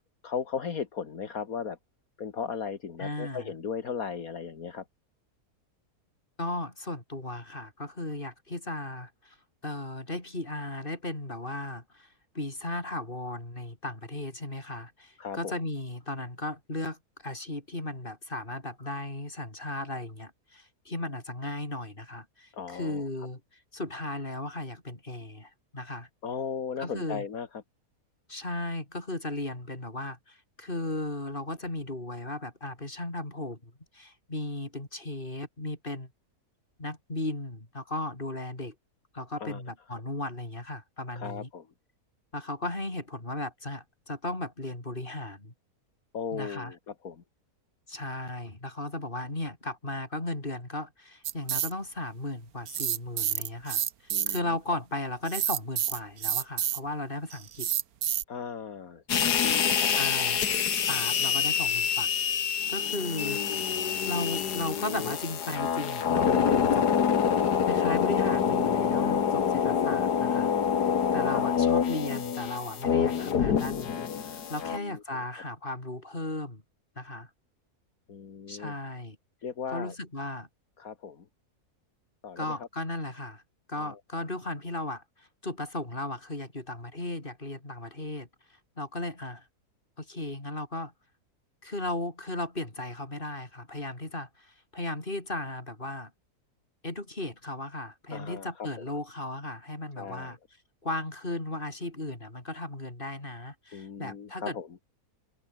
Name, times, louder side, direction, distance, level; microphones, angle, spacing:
voice 1, 0.2-1.8 2.2-4.9 15.2-15.6 22.5-23.1 26.2-27.6 39.4-39.6 41.2-41.7 46.1-47.2 54.1-54.6 58.3-59.0 59.4-60.2 71.3-71.7 74.6-75.2 78.1-78.7 79.4-80.0 80.8-81.3 82.2-82.7 83.8-84.0 98.1-98.9 100.0-100.4 103.7-104.8, left 6 dB, 65° left, 2.2 m, -37 dB
voice 2, 3.0-3.5 6.4-9.4 9.6-23.4 23.7-26.1 26.8-27.2 28.3-36.1 36.8-38.8 39.1-41.5 42.3-45.5 46.3-46.7 47.9-57.7 59.9-60.4 60.7-62.1 62.7-63.4 64.0-66.9 67.7-70.5 71.1-76.6 77.0-77.3 78.5-79.2 79.7-80.5 82.4-83.4 83.7-88.3 88.8-89.5 90.0-90.9 91.6-96.1 96.8-100.4 100.8-104.6, left 2 dB, 30° left, 5.2 m, -36 dB
sound 1, 51.2-51.7 52.7-54.4 55.3-56.9 57.3-58.2, right 10 dB, 70° right, 1.4 m, -29 dB
sound 2, 59.1-74.8, left 7 dB, 90° left, 2.1 m, -26 dB
omnidirectional pair, 1.7 m